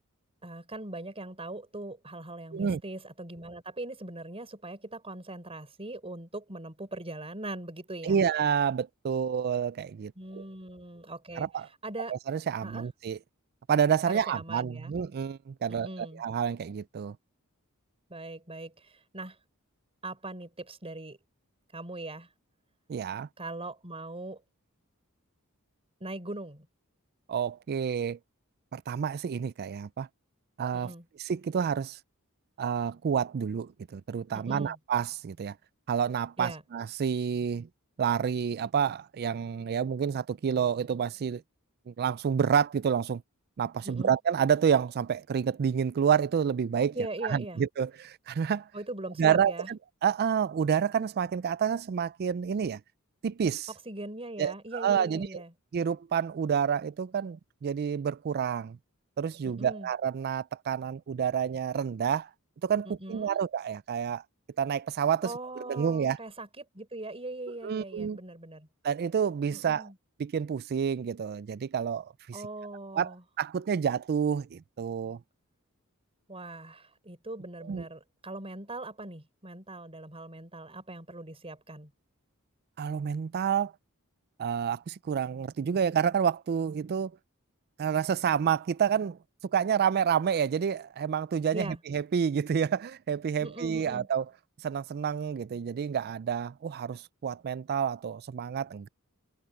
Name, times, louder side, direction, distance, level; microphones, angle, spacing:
voice 1, 0.4-8.2 10.2-11.5 11.8-12.1 12.6-12.9 14.1-14.9 15.7-16.2 18.1-19.4 20.0-21.2 21.7-22.3 23.4-24.4 26.0-26.7 30.7-31.1 34.3-34.8 36.4-36.6 43.8-44.1 46.9-47.6 48.7-49.7 53.8-55.5 59.4-59.9 62.8-63.4 65.2-68.7 69.5-70.0 72.3-73.2 76.3-81.9 91.5-91.8 93.4-94.1, right 2 dB, 25° right, 6.1 m, -40 dB
voice 2, 8.0-10.4 11.4-11.7 12.1-13.2 13.7-17.2 22.9-23.3 27.3-28.2 28.7-30.1 30.6-30.9 31.2-32.0 32.6-35.6 35.9-37.7 38.0-41.4 41.9-43.2 43.6-46.9 47.3-48.7 49.2-52.8 53.2-53.7 54.4-55.4 55.7-58.8 59.2-62.3 62.6-64.2 64.6-65.3 65.7-66.2 67.6-68.2 68.8-69.9 70.2-72.4 72.9-75.2 77.6-77.9 82.8-83.7 84.4-87.1 87.8-94.2 94.6-98.9, right 7 dB, 45° right, 0.4 m, -29 dB
head